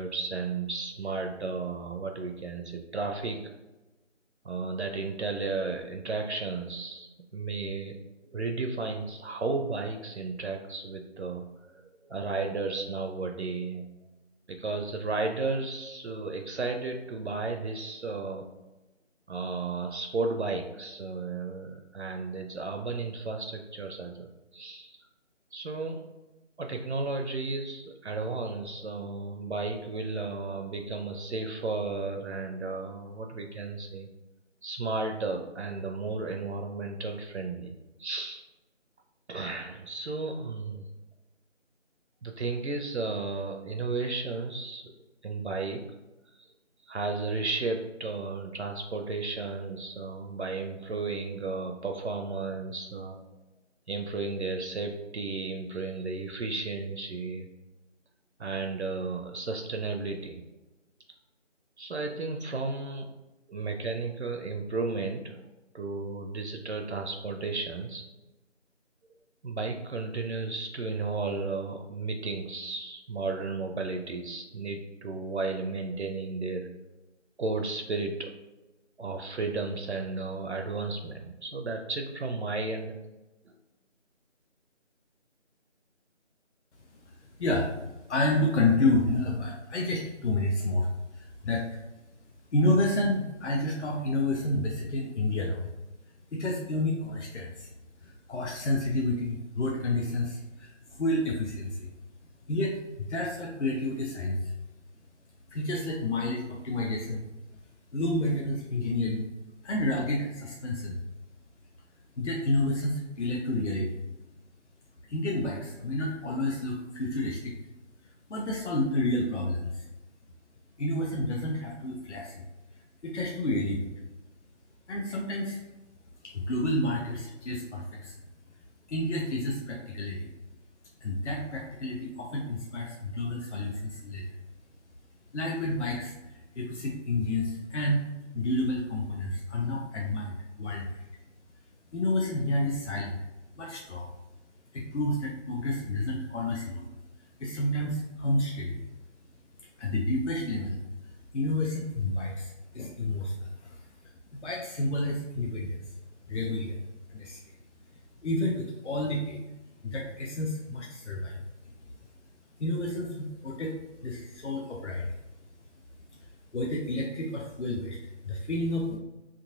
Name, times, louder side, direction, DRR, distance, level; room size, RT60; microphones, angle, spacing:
voice 1, 0.0-3.5 4.4-8.0 8.3-13.9 14.5-18.5 19.3-25.0 25.5-26.0 26.6-34.1 34.6-38.4 39.3-40.9 42.2-44.8 45.2-45.8 46.9-53.2 53.9-57.5 58.4-60.4 61.8-63.1 63.5-65.4 65.7-68.0 69.4-76.7 77.4-78.3 79.0-83.0 83.5-83.6, right 3 dB, 65° right, 4 dB, 0.5 m, -33 dB
voice 2, 87.1-87.8 88.1-91.8 92.5-95.7 96.3-97.7 98.0-101.9 102.5-104.5 105.5-107.2 107.9-109.3 109.6-111.0 112.2-113.9 115.1-117.5 118.3-119.8 120.8-122.5 123.0-123.8 124.9-125.6 126.2-128.2 128.9-130.3 131.0-134.4 135.3-138.0 138.3-141.0 141.9-143.2 143.5-144.1 144.7-146.9 147.4-148.8 149.8-153.9 154.3-155.9 156.3-157.6 158.2-159.4 159.8-161.5 162.6-165.2 166.5-169.0, left 1 dB, 70° left, -1 dB, 0.6 m, -30 dB
3.8 x 2.6 x 2.5 m, 1.1 s
figure-of-eight pair, 175°, 37 cm